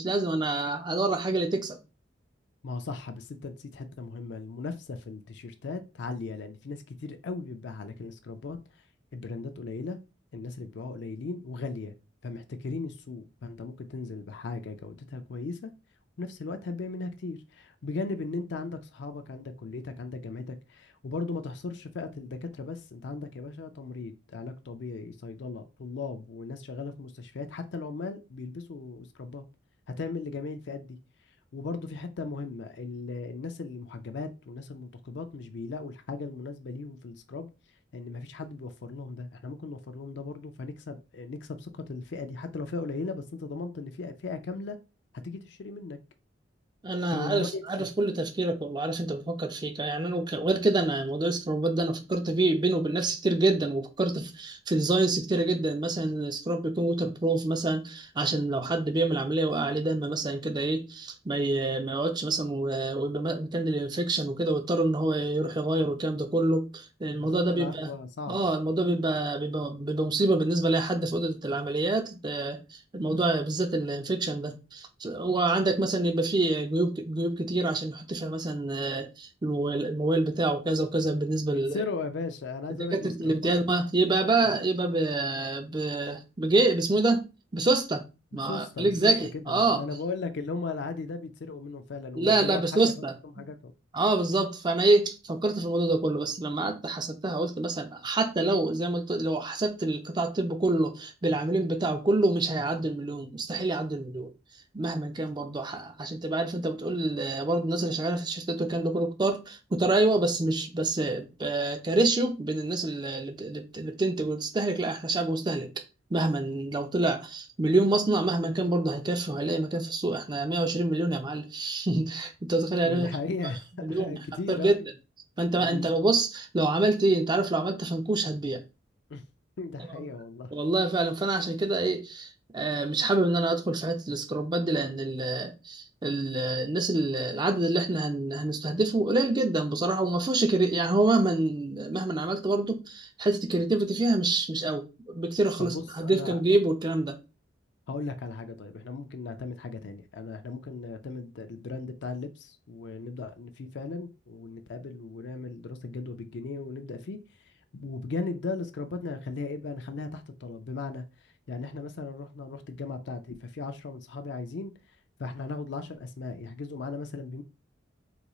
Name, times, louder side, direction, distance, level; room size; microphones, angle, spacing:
voice 1, 0.0-1.8 46.8-67.9 68.3-72.6 72.9-81.8 82.9-87.3 87.5-88.0 88.3-89.8 92.2-93.5 93.9-104.3 104.7-115.8 116.1-123.1 123.8-124.2 124.5-124.8 125.4-128.6 130.0-130.1 130.5-147.2, right 2 dB, 25° right, 0.4 m, -27 dB
voice 2, 2.6-8.6 9.1-10.0 10.3-11.9 12.2-15.7 16.2-29.4 29.9-31.0 31.5-37.5 37.9-44.8 45.1-46.0 47.1-47.9 67.2-68.5 81.5-83.5 84.4-84.5 88.3-92.9 93.2-93.7 122.8-124.9 125.6-125.9 129.1-129.2 129.6-130.5 145.6-146.4 147.9-161.0 161.5-164.7 165.2-167.4, left 4 dB, 65° left, 0.4 m, -37 dB
3.9 x 3.0 x 2.3 m
head